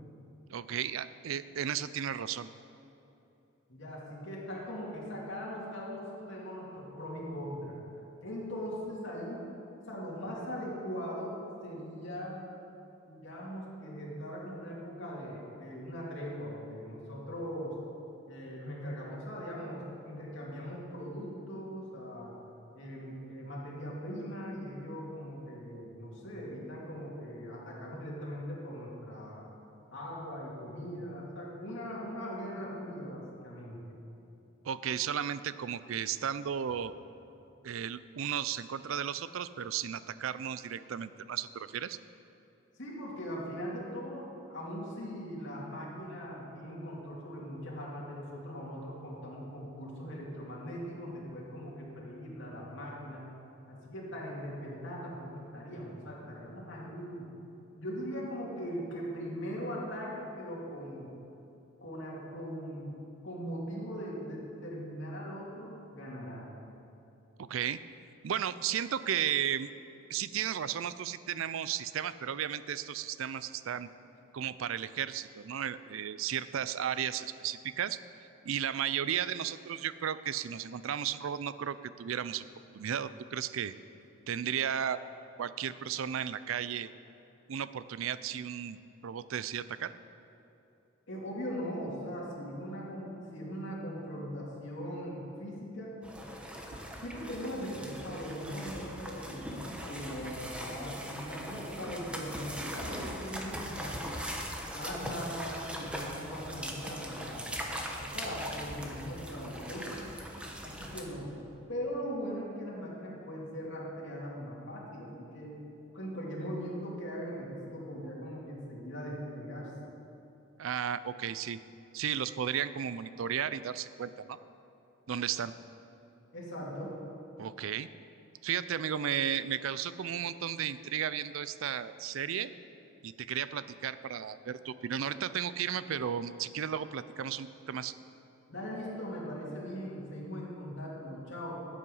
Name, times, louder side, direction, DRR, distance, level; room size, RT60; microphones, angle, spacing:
voice 1, 0.5-2.5 34.6-36.9 37.6-42.0 67.4-67.8 68.2-69.7 70.1-73.9 74.3-78.0 78.4-82.4 82.7-83.7 84.3-85.0 85.4-86.9 87.5-88.8 89.0-89.9 120.6-121.6 121.9-124.4 125.1-125.5 127.4-127.9 128.4-132.5 133.0-138.0, right 9 dB, 75° right, 15 dB, 0.4 m, -34 dB
voice 2, 3.7-7.8 8.2-9.4 9.9-11.4 11.6-12.5 13.1-17.8 18.3-22.4 22.7-29.5 29.9-33.8 38.9-39.1 42.8-53.2 53.7-57.3 57.8-61.1 61.8-63.0 63.2-66.5 91.1-96.0 97.0-104.1 104.7-107.7 108.0-110.0 110.6-111.3 111.7-115.6 115.9-119.8 126.3-127.0 138.5-141.5, equal, 60° left, -4 dB, 2.7 m, -40 dB
sound 1, 96.0-111.0, equal, 5° right, 1.0 m, -40 dB
12.5 x 8.6 x 5.5 m, 2.9 s
head